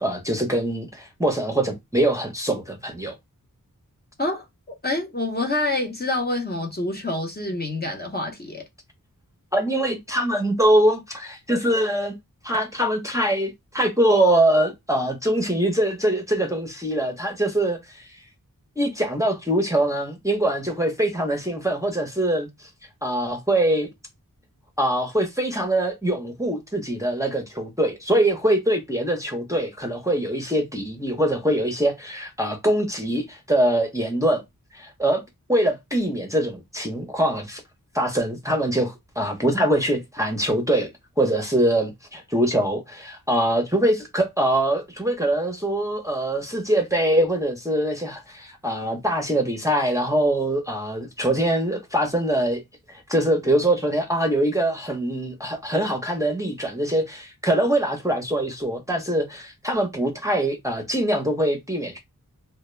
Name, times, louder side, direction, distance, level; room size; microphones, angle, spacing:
voice 1, 0.0-3.1 9.5-12.2 12.4-18.0 18.8-22.5 23.0-23.9 24.8-34.4 34.7-35.2 35.5-37.6 37.9-40.9 41.2-52.6 52.9-62.0, right 1 dB, 10° right, 0.7 m, -23 dB
voice 2, 4.2-8.6, left 2 dB, 30° left, 0.7 m, -27 dB
2.2 x 2.2 x 3.1 m
wide cardioid pair, 45°, 35 cm